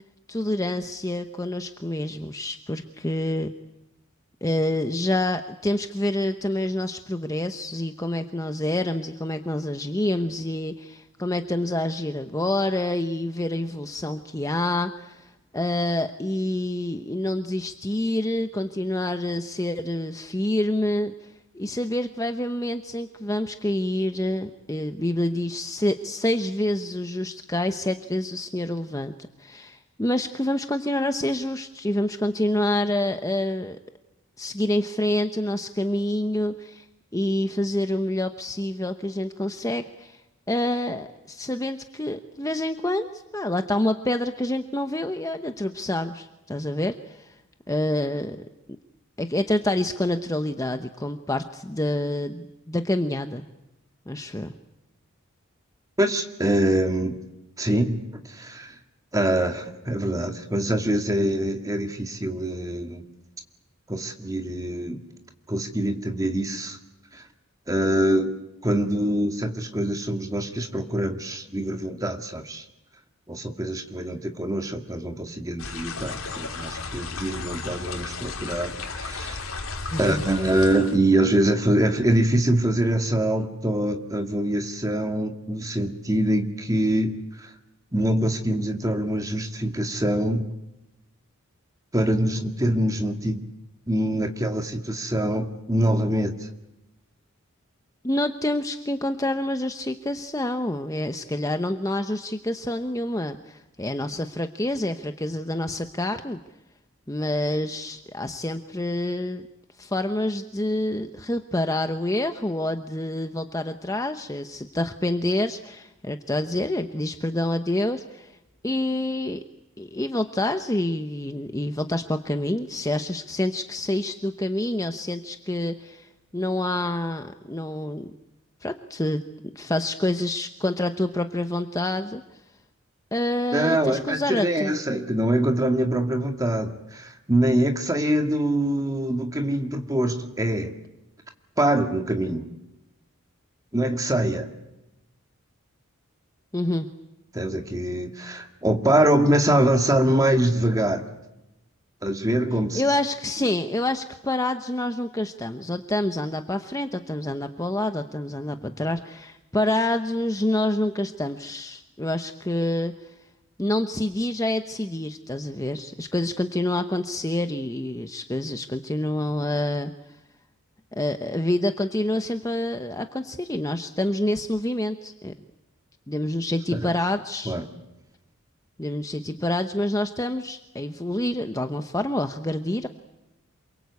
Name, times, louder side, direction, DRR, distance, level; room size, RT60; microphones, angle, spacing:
voice 1, 0.3-3.5 4.4-29.1 29.4-33.8 34.4-36.9 37.1-40.2 40.5-47.3 47.7-48.4 49.2-53.4 54.1-54.5 74.1-74.2 79.9-80.2 98.0-106.4 107.1-109.4 109.8-118.3 118.6-119.4 119.8-128.1 128.6-129.2 129.5-132.2 133.1-134.7 146.5-146.9 152.7-163.1 163.6-169.9 171.0-175.3 176.1-177.6 178.8-182.9, left 1 dB, 15° left, 7 dB, 0.9 m, -27 dB
voice 2, 56.0-57.2 57.6-58.0 58.2-58.7 59.1-63.0 63.9-65.0 65.5-66.8 67.1-67.2 67.7-72.6 73.3-79.5 80.0-87.5 87.9-90.4 91.9-93.4 93.9-96.3 133.5-140.8 141.6-142.5 143.7-144.5 147.3-151.0 152.0-152.8 176.7-176.9 177.5-177.6, right 1 dB, 15° right, 5 dB, 2.1 m, -24 dB
sound 1, 75.6-81.0, left 3 dB, 75° left, 3.2 m, -34 dB
28.0 x 23.0 x 8.3 m, 0.92 s
head